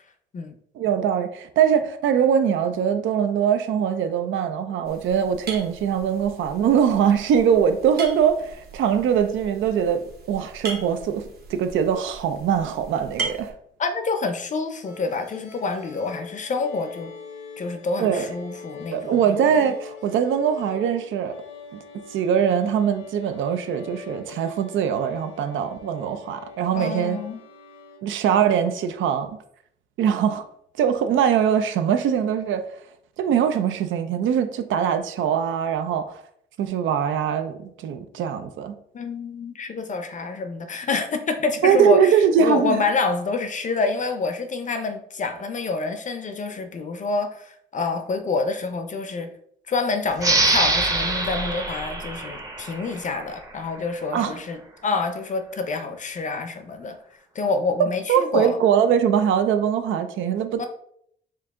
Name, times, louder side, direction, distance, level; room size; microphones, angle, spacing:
voice 1, 0.8-13.5 18.0-18.3 18.9-21.4 21.7-27.2 28.0-29.4 30.0-30.4 30.8-32.7 33.2-36.2 36.6-38.8 41.6-42.8 54.1-54.4 57.8-60.7, right 8 dB, 75° right, 0.5 m, -22 dB
sound 1, 4.8-13.5, right 3 dB, 50° right, 1.0 m, -38 dB
voice 2, 13.8-17.1 17.6-19.3 26.8-27.4 38.9-49.3 49.7-57.0 57.3-58.6 60.6-60.7, left 4 dB, 40° left, 0.5 m, -27 dB
sound 2, 14.8-28.0, left 5 dB, 80° left, 0.9 m, -43 dB
sound 3, 50.2-53.4, right 2 dB, 15° right, 0.7 m, -24 dB
4.6 x 2.5 x 3.6 m
cardioid pair, 90°, 20 cm